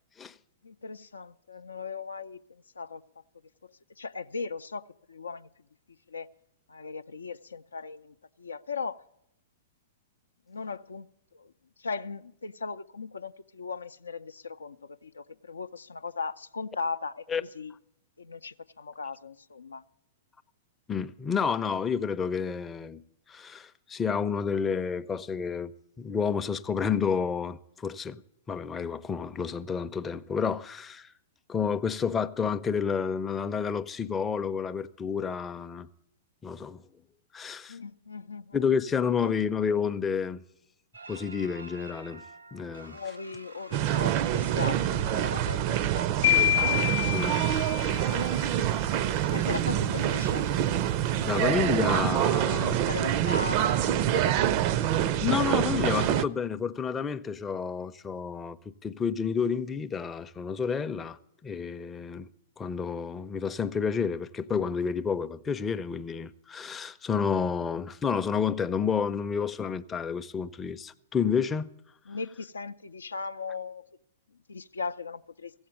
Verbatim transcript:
Interessante, non avevo mai pensato al fatto che forse, cioè è vero, so che per gli uomini è più difficile magari aprirsi, entrare in empatia, però non al punto, cioè mh, pensavo che comunque non tutti gli uomini se ne rendessero conto, capito? Che per voi fosse una cosa scontata, è così e non ci facciamo caso, insomma. Mm. No, no, io credo che sia una delle cose che l'uomo sta scoprendo, forse, vabbè, magari qualcuno lo sa da tanto tempo, però co- questo fatto anche dell'andare dallo psicologo, l'apertura, non lo so. Mm, mm, mm, mm. Credo che siano nuovi- nuove onde positive in generale. Eh, Nuovi orizzonti, mm. La famiglia. No, no, la famiglia va tutto bene. Fortunatamente ho tutti e due i genitori in vita, c'ho una sorella e quando mi fa sempre piacere, perché poi quando li vedi poco fa piacere, quindi sono, no, no, sono contento, un po', non mi posso lamentare da questo punto di vista. Tu invece? né ti senti, diciamo, che ti dispiace che non potresti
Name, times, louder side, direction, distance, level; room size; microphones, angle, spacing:
voice 1, 0.6-3.0 3.6-5.5 6.1-6.3 6.7-9.0 10.5-11.1 11.3-11.5 11.8-17.7 18.2-19.8 37.7-38.6 39.2-39.4 42.9-47.3 48.0-48.7 49.3-50.4 52.5-54.4 55.8-56.2 72.1-73.9 74.5-75.5, left 4 dB, 80° left, 0.4 m, -38 dB
voice 2, 20.9-23.0 23.3-25.7 26.0-28.2 28.5-31.1 31.5-35.9 36.4-36.8 37.3-37.8 38.5-40.4 41.1-42.2 42.5-43.0 47.0-47.3 51.2-52.9 55.0-58.6 58.8-62.3 62.6-71.7, left 6 dB, 15° left, 0.5 m, -30 dB
sound 1, 40.9-48.6, right 2 dB, 85° right, 0.9 m, -49 dB
sound 2, 43.7-56.2, right 11 dB, 45° right, 0.4 m, -26 dB
sound 3, 46.2-48.4, left 14 dB, 60° left, 0.8 m, -26 dB
15.0 x 7.9 x 8.8 m
figure-of-eight pair, 105°, 0 cm